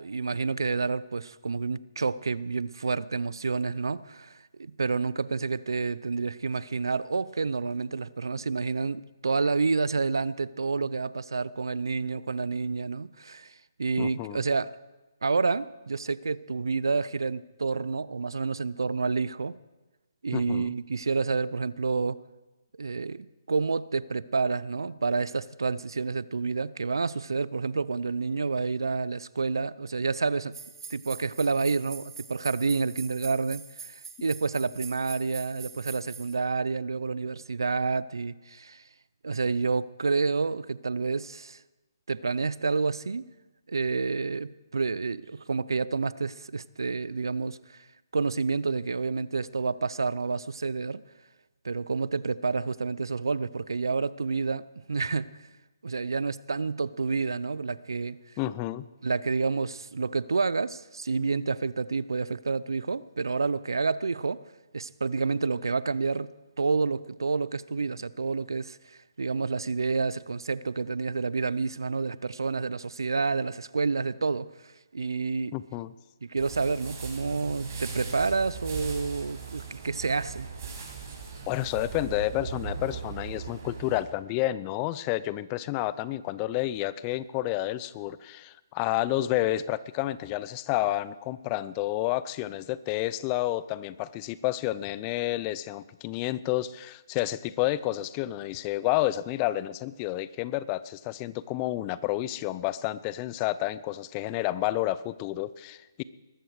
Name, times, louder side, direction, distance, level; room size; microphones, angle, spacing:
voice 1, 0.0-14.8 15.2-19.6 20.2-22.2 22.8-30.5 30.9-38.8 39.2-41.6 42.1-43.3 43.7-47.9 48.1-51.0 51.6-55.5 55.8-58.2 59.0-64.4 64.7-66.3 66.6-75.6 76.2-80.5, right 4 dB, 85° right, 0.6 m, -29 dB
voice 2, 14.0-14.4 20.3-20.7 58.4-58.9 75.5-75.9 81.5-106.0, left 15 dB, 25° left, 0.5 m, -30 dB
sound 1, 30.5-36.3, right 5 dB, 65° right, 2.5 m, -44 dB
sound 2, 76.4-84.0, right 5 dB, 45° right, 5.6 m, -39 dB
20.5 x 14.0 x 4.8 m
hypercardioid pair, 155°, 2 cm